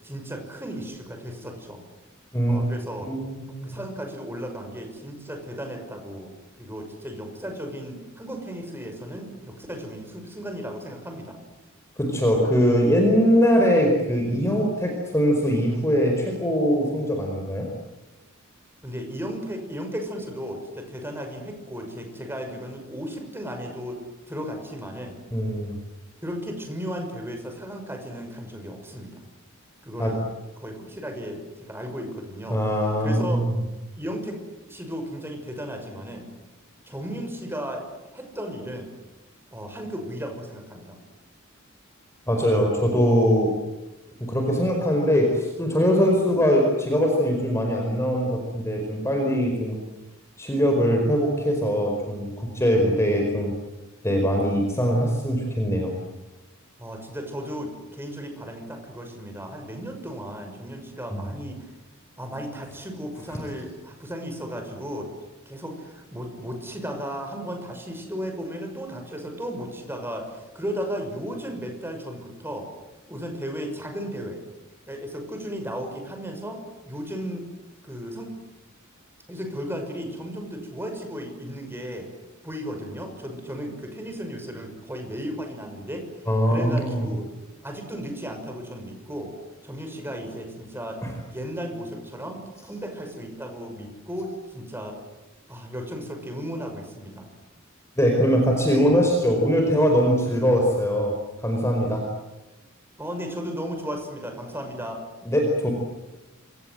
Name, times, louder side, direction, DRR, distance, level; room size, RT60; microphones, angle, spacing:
voice 1, 0.0-1.8 2.5-3.1 3.6-6.3 6.6-11.4 18.8-25.2 26.2-29.2 29.8-30.2 30.6-32.6 33.0-33.4 34.0-36.3 36.8-37.8 38.1-39.0 39.5-41.0 56.8-61.7 62.2-65.1 65.5-72.7 73.1-74.5 74.9-77.5 77.8-78.3 79.3-82.1 82.4-87.3 87.6-89.3 89.6-91.0 91.3-95.0 95.5-97.3 103.0-105.0, equal, 10° right, 4 dB, 6.1 m, -35 dB
voice 2, 2.3-2.6 3.0-3.8 12.0-17.7 25.3-25.8 30.0-30.2 32.5-33.5 42.3-43.5 44.2-49.8 50.4-53.5 54.0-55.9 61.1-61.3 86.3-87.0 91.0-91.1 98.0-101.1 101.4-102.1 105.3-105.7, equal, 15° left, 2 dB, 4.8 m, -22 dB
27.0 x 26.5 x 7.9 m, 1.1 s
head